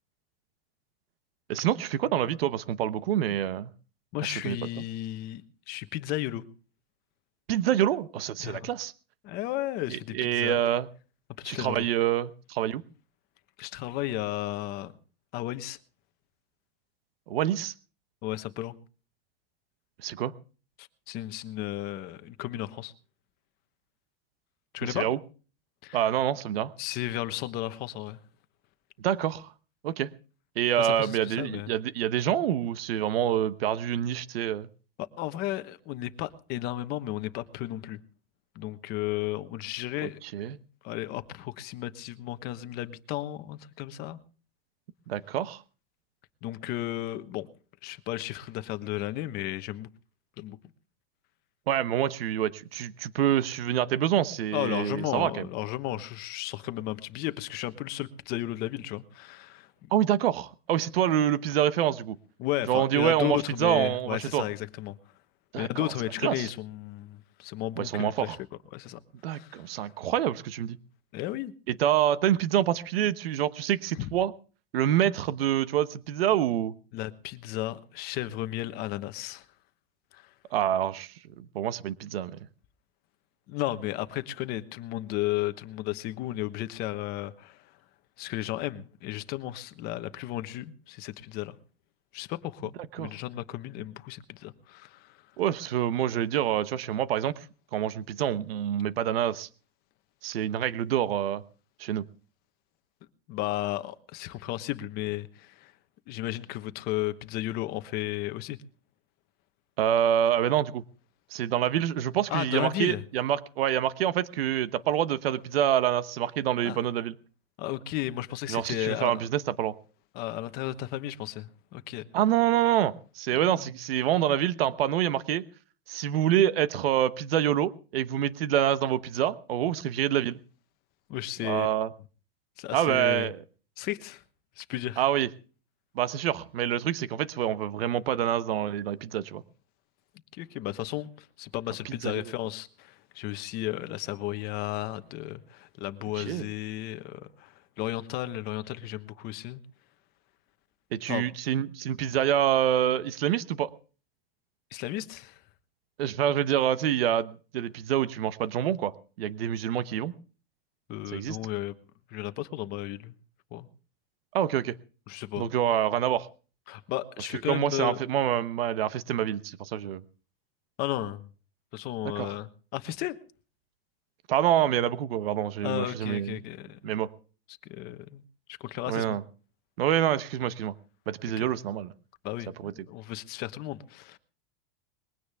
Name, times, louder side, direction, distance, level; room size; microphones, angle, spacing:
voice 1, 1.5-3.7 4.4-4.6 7.5-8.9 9.9-10.9 11.5-12.8 17.3-17.7 20.0-20.3 24.8-25.2 25.9-26.7 29.0-29.5 29.8-30.1 30.6-34.7 40.2-40.6 45.1-45.6 51.7-55.5 59.9-62.2 62.7-64.4 65.5-65.9 66.2-66.5 67.8-68.4 69.2-70.8 71.7-74.3 74.7-76.7 80.5-82.3 92.9-93.1 95.4-97.3 97.7-99.5 100.2-101.4 101.8-102.1 109.8-110.8 111.3-117.1 118.5-119.8 122.1-125.4 125.9-130.4 131.4-131.9 132.7-133.4 135.0-135.3 135.9-139.4 141.8-142.2 146.1-146.5 150.9-153.7 156.0-158.9 159.2-160.1 161.1-161.4 164.3-164.7 165.4-166.3 167.5-170.0 172.2-172.3 174.3-176.4 176.8-177.1 178.9-179.2 179.8-180.7 181.1-181.9 182.6-182.7, right 11 dB, 85° right, 1.1 m, -26 dB
voice 2, 4.1-5.4 5.7-6.4 8.4-8.7 9.2-10.5 11.4-11.9 13.6-14.9 15.3-15.8 18.2-18.7 20.8-22.9 24.7-25.1 25.8-26.1 26.8-28.2 30.8-31.7 35.2-38.0 38.5-40.2 40.8-44.2 46.4-47.5 47.8-49.9 50.4-50.6 54.5-59.9 62.4-65.0 65.6-68.4 68.7-69.0 69.3-69.7 71.1-71.5 74.0-74.1 76.9-79.5 80.1-80.3 83.5-87.6 88.2-91.6 92.1-92.7 93.0-95.2 103.3-105.7 106.1-108.6 112.3-113.0 116.6-116.8 117.6-119.2 120.1-122.1 123.3-123.7 131.1-131.7 132.6-133.3 133.8-134.2 134.6-135.0 140.3-149.6 151.1-151.2 154.7-155.4 160.9-161.7 162.1-163.1 163.5-163.7 165.1-165.5 166.7-168.0 170.8-171.3 171.7-173.2 175.6-176.8 177.7-178.2 178.5-179.2 181.4-181.5 182.2-184.2, left 15 dB, 35° left, 1.1 m, -34 dB
21.5 x 16.5 x 3.5 m
supercardioid pair, 160°, 29 cm